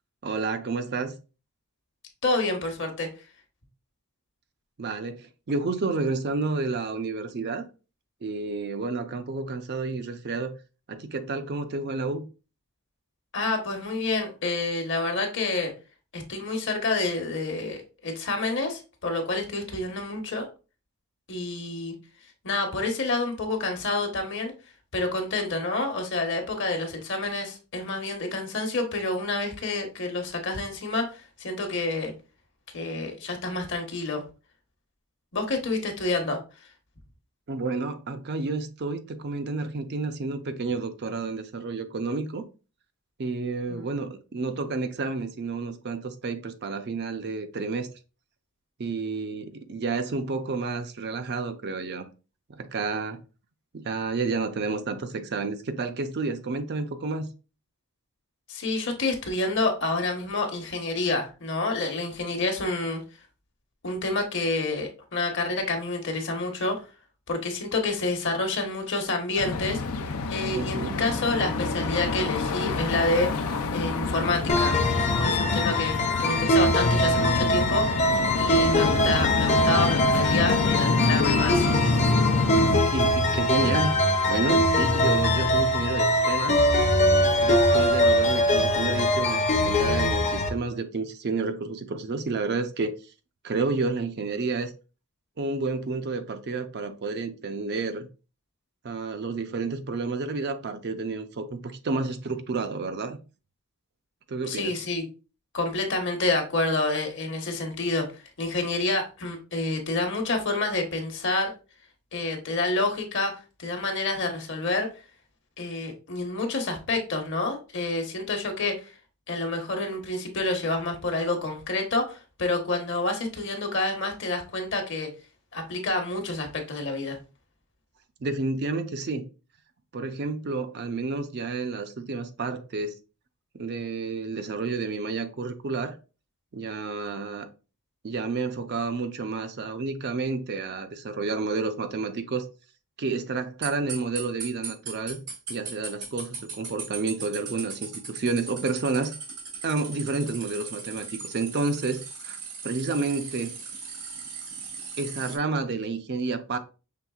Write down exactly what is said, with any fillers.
Hola, ¿cómo estás? Todo bien, por suerte. Vale, yo justo regresando de la universidad y bueno, acá un poco cansado y resfriado. ¿A ti qué tal? ¿Cómo te fue en la U? Ah, pues muy bien. Eh, la verdad que estoy muy cerca de, de exámenes, por lo cual estoy estudiando mucho. Y nada, por ese lado un poco cansado también, pero contento, ¿no? O sea, la época de los exámenes es más bien de cansancio, pero una vez que, que los sacas de encima, siento que, que ya estás más tranquilo. ¿Vos qué estuviste estudiando? Bueno, acá yo estoy, te comento, en Argentina haciendo un pequeño doctorado en desarrollo económico. Y eh, bueno, no tocan exámenes, sino unos cuantos papers para final de trimestre. Y ya es un poco más relajado, creo yo. Acá ya, ya, ya no tenemos tantos exámenes. ¿Qué tal? ¿Qué estudias? Coméntame un poco más. Sí, yo estoy estudiando ahora mismo ingeniería, ¿no? La, la ingeniería es un, un tema que, una carrera que a mí me interesa mucho, porque siento que se desarrolla en muchos ambientes, eh, y en mi caso la especialidad que elegí es la de eh, informática, ¿no? Es un tema que, que me interesa bastante ya hace mucho tiempo y me gusta, me gustaba, me gustaría eh, adentrarme más. Y, y qué genial. Bueno, sí, yo, yo soy ingeniero de sistemas. Después de graduarme como ingeniero, hice una especialidad en sistemas de optimización de recursos y procesos. Y la verdad es que creo yo la ingeniería es un buen punto de partida para poder entender ah, los diferentes problemas de la vida a partir de un enfoque un poquito más estructurado, ¿verdad? ¿Tú qué Sí, opinas? sí, completamente de acuerdo eh, en ese sentido. La ingeniería eh, te da muchas formas de pensar, eh, te da lógica, te da maneras de resolver, eh, y en muchos aspectos, ¿no? Eh, siento yo que a lo mejor en un principio lo llevas más por algo concreto, pero cuando vas estudiando cada vez más te das cuenta que aplica a muchos aspectos de la vida. Definitivamente sí. Por ejemplo, al menos ya en las últimas partes del desarrollo de mi malla curricular, ya, ya me enfocaba mucho más a únicamente a desarrollar modelos matemáticos que extractaran el modelo de vida natural, ya sea de las cosas, el comportamiento de algunas instituciones o personas, a diferentes modelos matemáticos. Entonces, precisamente esa rama de la ingeniería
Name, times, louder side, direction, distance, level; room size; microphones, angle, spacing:
voice 1, 0.2-1.2 4.8-7.6 8.2-10.5 10.9-12.3 37.5-42.4 43.2-47.9 48.8-52.1 52.5-53.2 53.7-57.3 70.5-71.0 82.9-84.0 84.3-86.6 87.4-93.0 93.4-94.7 95.4-98.1 98.8-103.2 104.3-104.8 128.2-129.3 129.9-132.9 133.5-136.0 136.5-137.5 138.0-142.5 143.0-145.2 145.5-149.1 149.6-152.4 152.6-153.5 155.0-156.6, right 3 dB, 50° right, 0.5 m, -30 dB
voice 2, 2.2-3.1 13.3-15.7 16.1-20.5 21.3-21.9 22.4-24.5 24.9-32.1 32.7-34.2 35.3-36.4 43.7-43.9 58.5-63.0 63.8-66.9 67.3-69.8 70.3-73.3 73.7-74.8 75.1-78.0 78.4-81.7 104.5-105.1 105.5-108.1 108.4-111.5 112.1-113.3 113.6-114.9 115.6-118.9 119.3-125.1 125.5-127.2, left 2 dB, 55° left, 1.0 m, -28 dB
sound 1, 69.4-82.8, left 4 dB, 75° left, 0.5 m, -28 dB
sound 2, 74.5-90.5, left 1 dB, 30° left, 0.7 m, -22 dB
sound 3, 143.6-155.4, right 5 dB, 90° right, 1.8 m, -38 dB
5.8 x 3.4 x 2.3 m
head